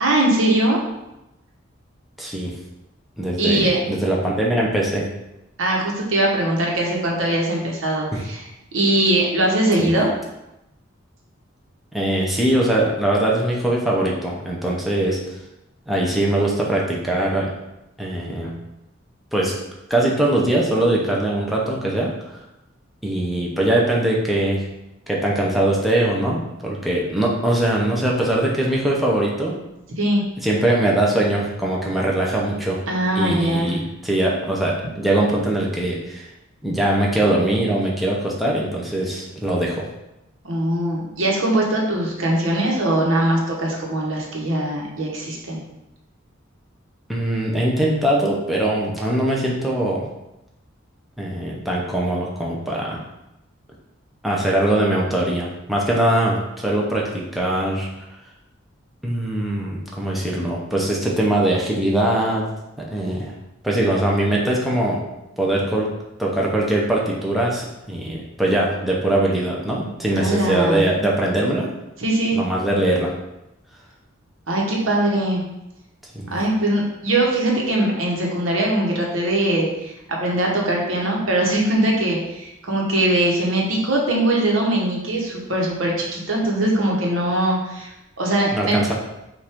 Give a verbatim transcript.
Ah, ¿en serio? Sí, Y, desde, desde eh, la pandemia empecé. ah, justo te iba a preguntar que hace cuánto habías empezado. ¿Y lo haces seguido? Sí. Eh, sí, o sea, la verdad es mi hobby favorito. Entonces, ahí sí me gusta practicar, eh, pues casi todos los días, solo dedicarle un rato que sea. Y pues ya depende de qué, qué tan cansado esté o no. Porque, no, o sea, no sé, a pesar de que es mi hobby favorito, Sí. siempre me da sueño, como que me relaja mucho. Ah, ya. Y sí, ya, o sea, llega un punto en el que ya me quiero dormir o me quiero acostar, entonces lo dejo. Oh, ¿y has compuesto tus canciones o nada más tocas como las que ya, ya existen? Mm, he intentado, pero aún no me siento eh, tan cómodo como para hacer algo de mi autoría. Más que nada suelo practicar, mm, ¿cómo decirlo? Pues este tema de agilidad. eh, pues sí, o sea, mi meta es como poder col- tocar cualquier partituras y pues ya, de pura habilidad, ¿no? Sin necesidad de, Ah, de aprendérmela, sí, sí. nomás de leerla. Ay, qué padre. Sí. Ay, pues yo fíjate que en, en secundaria como que traté de aprender a tocar piano, pero se di cuenta que como que de genético tengo el dedo meñique súper, súper chiquito, entonces como que no, o No sea, me- alcanza.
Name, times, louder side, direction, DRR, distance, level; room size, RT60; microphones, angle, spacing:
voice 1, 0.0-0.8 3.4-3.8 5.6-8.4 8.7-10.1 30.0-30.2 32.9-33.8 40.4-45.6 70.1-70.9 72.0-72.4 74.5-75.4 76.3-88.8, right 1 dB, 90° right, -2 dB, 1.1 m, -21 dB
voice 2, 2.2-2.5 3.2-5.0 8.1-8.2 9.8-9.9 11.9-15.2 15.9-17.5 18.0-18.5 19.3-19.5 19.9-22.4 23.0-24.6 25.1-29.6 30.4-32.8 33.1-36.3 36.6-39.8 47.1-50.0 51.2-53.0 54.2-57.9 59.0-62.5 62.9-63.3 63.6-65.0 65.4-65.9 66.2-71.7 72.3-73.1 76.1-76.3 88.5-88.9, right 1 dB, ahead, -4 dB, 0.7 m, -21 dB
5.6 x 2.5 x 3.5 m, 0.91 s
head